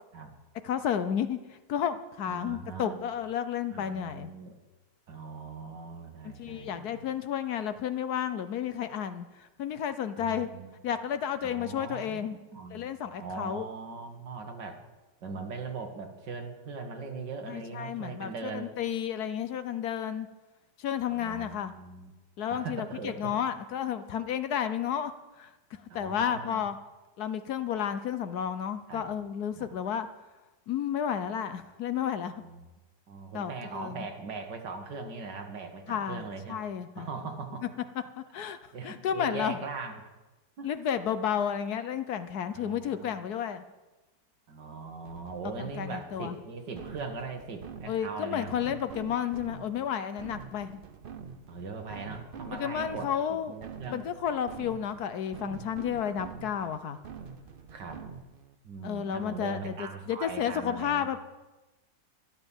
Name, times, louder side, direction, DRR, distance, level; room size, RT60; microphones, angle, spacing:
voice 1, 0.6-1.4 1.7-4.3 6.2-10.5 10.8-12.4 12.7-13.6 17.5-20.3 20.8-21.7 22.4-25.1 25.4-25.5 25.9-26.7 27.2-30.1 30.7-32.3 33.3-34.1 35.9-37.1 38.2-38.6 38.8-39.6 40.6-43.6 45.6-46.4 47.9-50.8 52.5-53.5 53.9-57.0 58.8-61.2, left 8 dB, 65° left, 11 dB, 1.2 m, -32 dB
voice 2, 2.3-3.0 3.7-4.6 5.1-7.0 10.2-10.7 11.4-12.3 12.5-12.8 13.2-14.8 15.2-18.7 21.0-22.2 22.5-23.4 25.9-26.7 28.9-29.1 29.6-29.7 32.3-32.6 33.1-36.6 37.0-37.7 38.7-40.0 40.6-40.7 42.5-43.1 44.5-48.5 51.5-54.1 57.7-58.0 58.6-61.1, right 4 dB, 65° right, 4 dB, 2.3 m, -40 dB
sound 1, 45.0-58.5, right 6 dB, 85° right, 0.4 m, -46 dB
12.0 x 11.5 x 7.2 m, 1.1 s
omnidirectional pair, 2.0 m